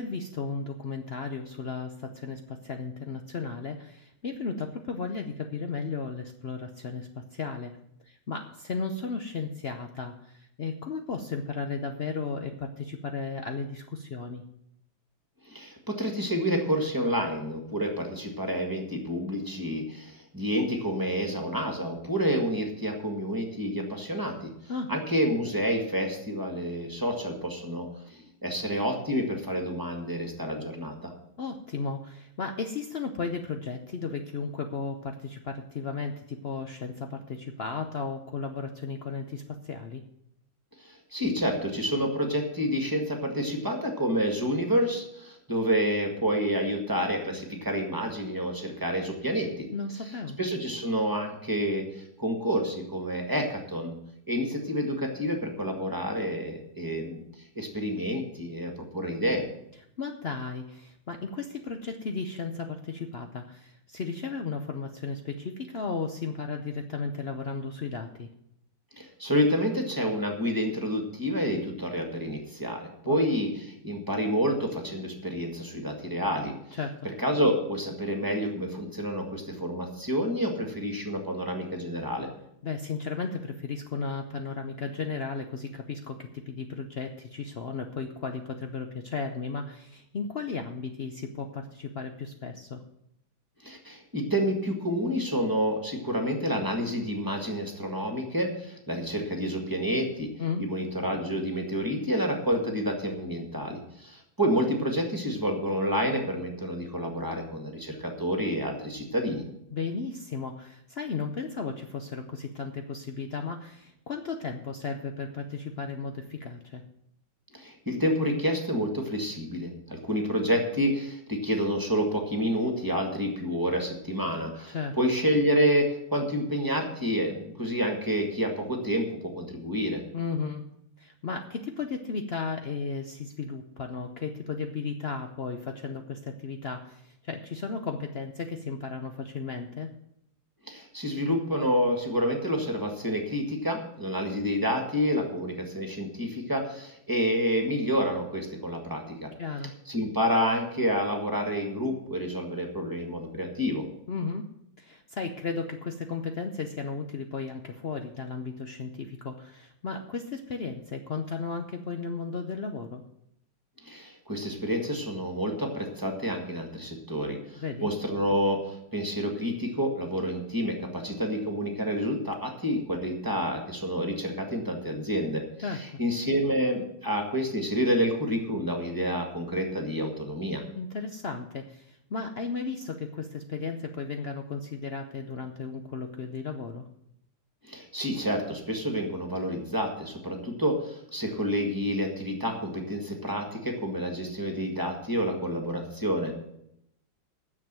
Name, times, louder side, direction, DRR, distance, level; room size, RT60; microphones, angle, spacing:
voice 1, 0.0-7.7 8.0-14.4 24.7-24.9 31.4-40.0 49.7-50.4 60.0-68.3 73.0-73.2 76.7-77.0 82.6-92.8 100.4-100.6 109.7-116.8 124.7-124.9 130.1-130.6 131.0-139.9 149.4-149.7 154.1-154.5 154.8-163.0 167.6-167.9 175.6-175.8 180.7-186.9, left 4 dB, 75° left, 5 dB, 0.5 m, -35 dB
voice 2, 15.5-24.5 24.9-31.1 40.8-49.7 50.4-53.9 54.3-57.2 57.5-59.4 69.0-76.8 77.2-82.3 93.6-100.3 100.6-109.4 117.5-130.0 140.7-149.3 149.9-153.8 163.8-180.6 187.7-196.3, equal, 10° right, 2 dB, 1.6 m, -29 dB
9.9 x 7.2 x 8.8 m, 0.77 s
omnidirectional pair, 2.2 m